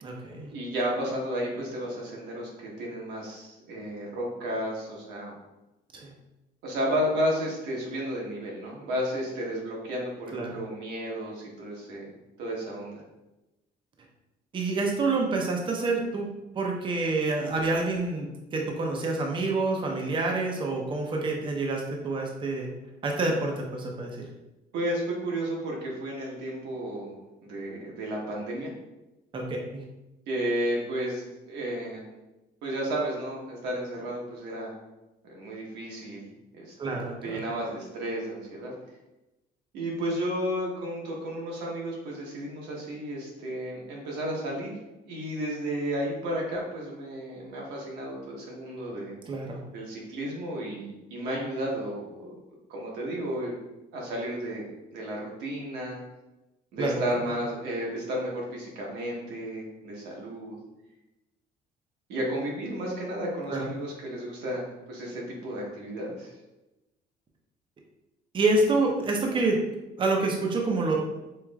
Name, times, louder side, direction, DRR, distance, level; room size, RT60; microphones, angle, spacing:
voice 1, 0.0-0.5 5.9-6.1 10.3-10.6 14.5-16.3 16.5-22.7 23.0-24.2 29.3-29.8 36.8-37.4 49.3-49.6 56.8-57.0 63.5-63.6 68.3-69.6 70.0-71.0, right 3 dB, 30° right, 0 dB, 0.6 m, -27 dB
voice 2, 0.5-5.3 6.6-12.1 12.4-13.0 24.7-28.7 30.3-32.1 32.6-34.7 35.3-36.2 36.5-38.7 39.7-44.7 45.1-49.1 49.7-52.4 52.7-53.5 53.9-56.0 56.7-60.6 62.1-66.3, equal, 85° right, -2 dB, 1.2 m, -33 dB
4.6 x 3.0 x 2.3 m, 0.98 s
cardioid pair, 110°, 17 cm